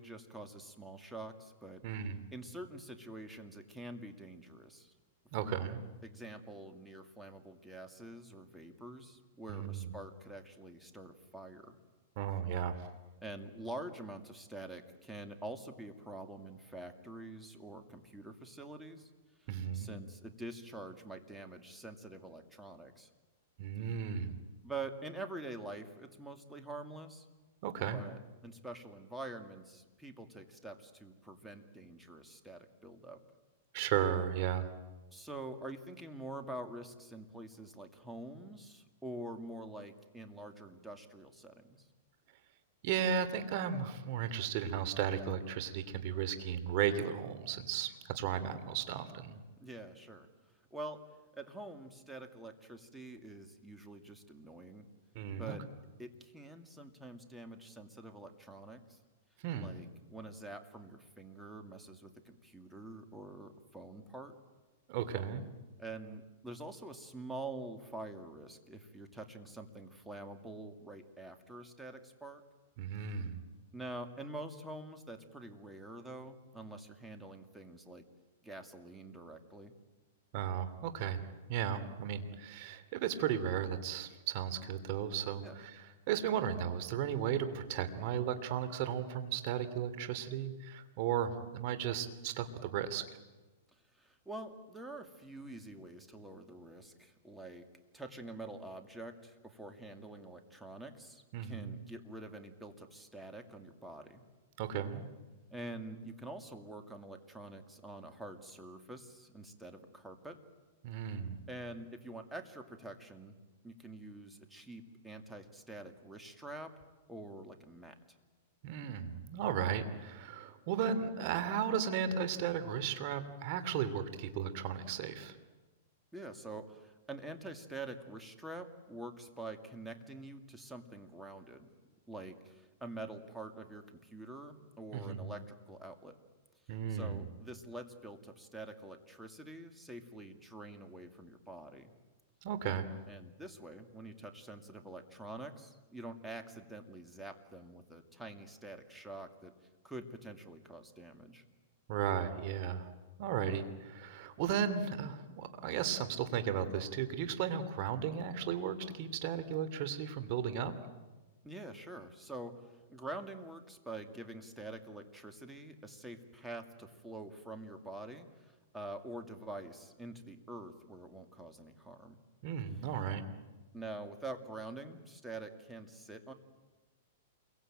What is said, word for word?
just causes small shocks, but Mm. in certain situations it can be dangerous. Okay. For example, near flammable gases or vapors, where a Mm. spark could actually start a fire. Oh, yeah. And large amounts of static can also be a problem in factories or computer facilities, Mhm. since a discharge might damage sensitive electronics. Mm. But in everyday life, it's mostly harmless. Okay. But in special environments, people take steps to prevent dangerous static buildup. Sure, yeah. So, are you thinking more about risks in places like homes or more like in larger industrial settings? Yeah, I think I'm more interested in how static electricity can be risky in regular homes, since that's where I'm at most often. Yeah, sure. Well, at home, static electricity is usually just annoying, Mm, but okay. it can sometimes damage sensitive electronics, like Hmm. when a zap from your finger messes with a computer or a phone part. Okay. And there's also a small fire risk if you're touching something flammable right after a static spark. Mm. Now, in most homes, that's pretty rare, though, unless you're handling things like gasoline directly. Oh, okay. Yeah. I mean, if it's pretty rare, that sounds good though. So, Yeah. I guess me wondering though, is there any way to protect my electronics at home from static electricity, or am I just stuck with the risk? Well, there are a few easy ways to lower the risk, like touching a metal object before handling electronics can Mm-hmm. get rid of any built up static on your body. Okay. And you can also work on electronics on a hard surface instead of a carpet. Mm. And if you want extra protection, you can use a cheap anti static wrist strap or like a mat. Mm. All right. Well then, uh, how does an anti-static wrist strap actually work to keep electronics safe? Yeah, so an anti static wrist strap works by connecting you to something grounded, like a metal part of your computer or an Mm-hmm. electrical outlet. So Mm. this lets built up static electricity safely drain away from your body. Okay. And this way, when you touch sensitive electronics, you don't accidentally zap them with a tiny static shock that could potentially cause damage. Right, yeah. Alrighty. Well then, uh, well, I guess I'm still thinking about this too. Could you explain how grounding actually works to keep static electricity from building up? Yeah, sure. So grounding works by giving static electricity a safe path to flow from your body uh, or device into the earth where it won't cause any harm. Hmm, alright. Now, without grounding, static can sit on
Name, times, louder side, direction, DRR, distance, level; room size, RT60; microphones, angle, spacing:
voice 1, 0.0-1.8 2.3-4.9 5.4-5.7 6.0-11.8 13.2-19.1 19.4-23.1 24.6-27.3 27.9-33.2 35.1-41.9 49.6-50.3 50.7-51.0 51.3-54.9 55.3-55.6 56.0-59.0 59.5-64.4 65.8-72.4 73.7-78.0 78.4-79.7 85.4-85.6 93.9-97.7 97.9-104.2 105.5-110.4 111.5-113.4 113.6-116.7 117.1-118.0 126.1-131.7 132.1-136.2 136.9-141.9 143.1-149.5 149.8-151.4 161.4-172.2 173.7-176.3, right 2 dB, 5° right, 5 dB, 2.3 m, -47 dB
voice 2, 1.8-2.2 5.3-5.8 9.5-9.9 12.2-12.8 19.5-19.9 23.6-24.4 27.6-28.0 33.7-34.7 42.8-49.4 55.1-55.6 59.4-59.7 64.9-65.5 72.8-73.4 80.3-81.2 81.5-93.0 101.3-101.8 104.6-105.1 110.8-111.4 118.6-125.3 134.9-135.3 136.7-137.3 142.4-142.9 151.9-152.9 153.2-160.7 172.4-173.2, right 8 dB, 50° right, 11 dB, 2.9 m, -35 dB
28.0 x 23.0 x 9.0 m, 1.2 s
hypercardioid pair, 140°, 0 cm